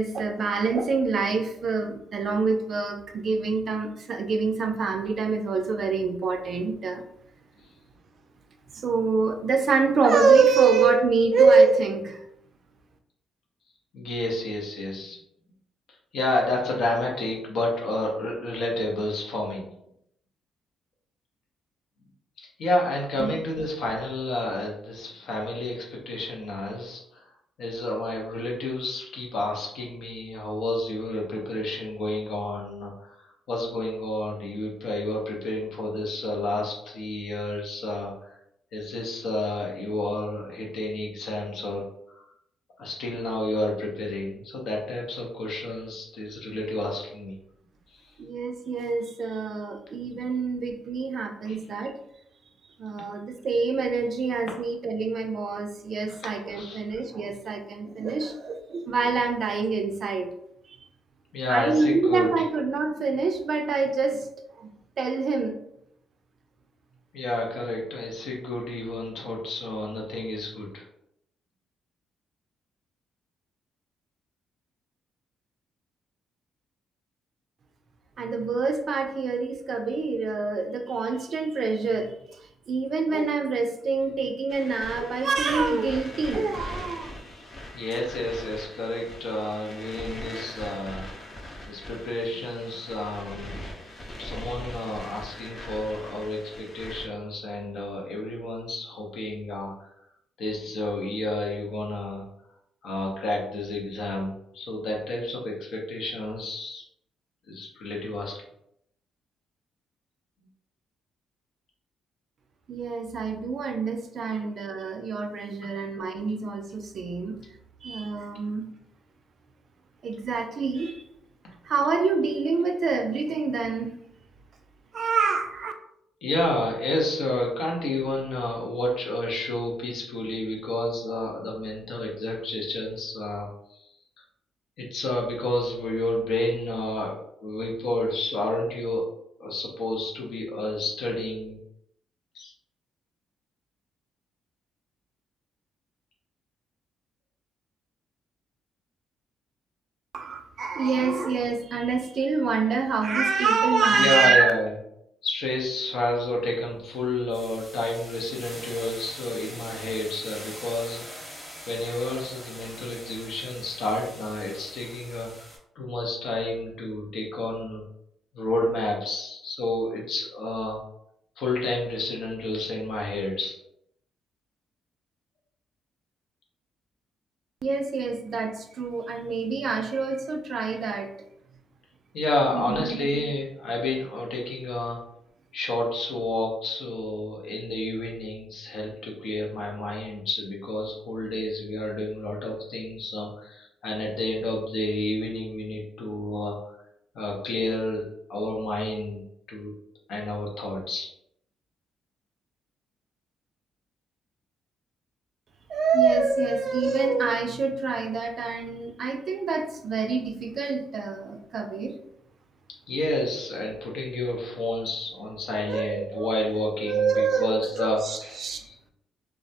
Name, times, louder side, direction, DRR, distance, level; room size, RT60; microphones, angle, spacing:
voice 1, 0.0-7.0 8.7-12.2 23.2-23.4 48.2-52.0 52.8-60.3 61.5-64.3 64.6-64.7 65.0-65.6 78.2-82.1 82.7-87.2 112.7-117.4 117.8-118.7 120.0-121.0 121.7-123.9 124.9-125.7 150.1-154.5 177.6-181.1 182.5-183.0 205.7-211.9 215.7-216.3 216.8-218.6, right 4 dB, 55° right, 7 dB, 0.3 m, -25 dB
voice 2, 13.9-15.2 16.1-19.7 22.4-27.2 27.6-33.1 33.5-38.4 38.7-42.2 42.8-47.3 50.1-50.3 51.4-51.7 56.1-56.8 61.3-62.5 67.1-70.8 87.7-91.3 91.7-93.5 94.2-99.9 100.4-102.2 102.8-106.8 107.5-108.4 114.3-114.4 126.2-133.9 134.8-139.1 139.4-141.6 142.3-142.5 153.9-154.7 155.2-161.2 161.7-165.5 165.8-167.8 168.3-170.8 171.4-173.6 182.1-185.0 185.5-196.8 197.1-199.7 200.1-201.1 212.9-218.7, left 1 dB, 75° left, 0 dB, 0.7 m, -30 dB
sound 1, 84.5-97.1, left 1 dB, 40° left, 0.6 m, -41 dB
sound 2, 155.8-156.1 156.5-165.6, equal, ahead, 0.8 m, -43 dB
2.3 x 2.0 x 2.6 m, 0.75 s
cardioid pair, 90°, 0 cm